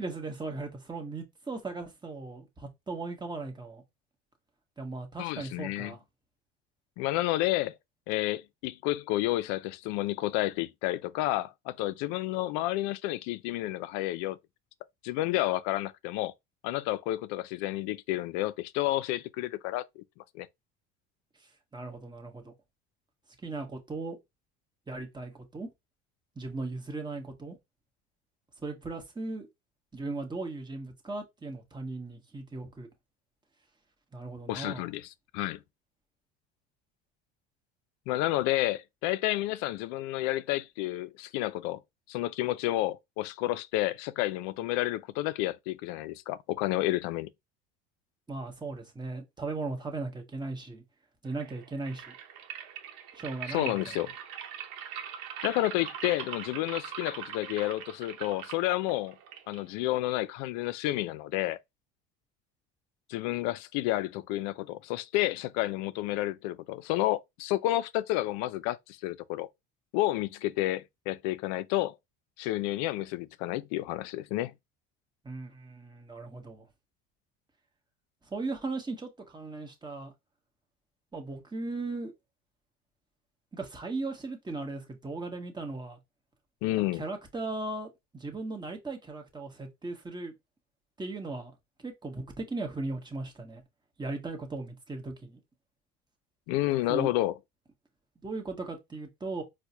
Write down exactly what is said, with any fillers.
ですね、そう言われると、そのみっつを探すとパッと思い浮かばないかも。でもまあ確そうでかにすね。そうか。まあ、なので、えー一個一個用意された質問に答えていったりとか、あとは自分の周りの人に聞いてみるのが早いよって言ってました。自分ではわからなくても、あなたはこういうことが自然にできているんだよって人は教えてくれるからって言ってますね。なるほど、なるほど。好きなこと、やりたいこと、自分の譲れないこと、それプラス自分はどういう人物かっていうのを他人に聞いておく。なるほどおっしゃる通りな。です。はい。まあ、なので、大体皆さん自分のやりたいっていう好きなこと、その気持ちを押し殺して社会に求められることだけやっていくじゃないですか。お金を得るために。まあそうですね。食べ物も食べなきゃいけないし、寝なきゃいけないし、しょうがなそういみたいな。なんですよ。だからといって、でも自分の好きなことだけやろうとすると、それはもう、あの、需要のない完全な趣味なので、自分が好きであり得意なこと、そして社会に求められていること、その、そこの二つがまず合致するところを見つけてやっていかないと、収入には結びつかないっていうお話ですね。うーん、なるほど。そういう話にちょっと関連した、まあ、僕が採用してるっていうのはあれですけど、動画で見たのは、うなんかキャん。ラクター、自分のなりたいキャラクターを設定するっていうのは結構僕的には腑に落ちましたね。やりたいことを見つけるときに。うん、なるほそど。の、どういうことかっていうと、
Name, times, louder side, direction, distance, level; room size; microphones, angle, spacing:
voice 1, 0.0-3.8 4.8-6.0 21.7-22.5 23.4-24.2 24.9-25.7 26.3-27.6 28.6-29.5 29.9-32.9 34.1-34.9 48.3-50.8 51.2-52.1 53.1-53.9 75.2-76.7 78.2-80.1 81.1-82.1 83.5-86.0 86.9-90.3 91.0-91.5 91.8-93.6 94.0-95.4 96.9-97.1 98.2-99.4, right 3 dB, 15° right, 1.2 m, -37 dB
voice 2, 5.2-5.9 7.0-7.8 8.1-14.4 15.0-16.3 16.6-20.0 20.3-20.5 34.5-35.6 38.1-41.8 42.1-47.3 53.5-54.1 55.4-59.2 59.5-61.6 63.1-69.5 69.9-71.9 72.4-74.5 86.6-87.0 96.5-97.3, left 16 dB, 70° left, 0.4 m, -30 dB
sound 1, 51.3-60.3, right 9 dB, 70° right, 0.9 m, -42 dB
4.5 x 2.2 x 2.7 m
supercardioid pair, 95°, 29 cm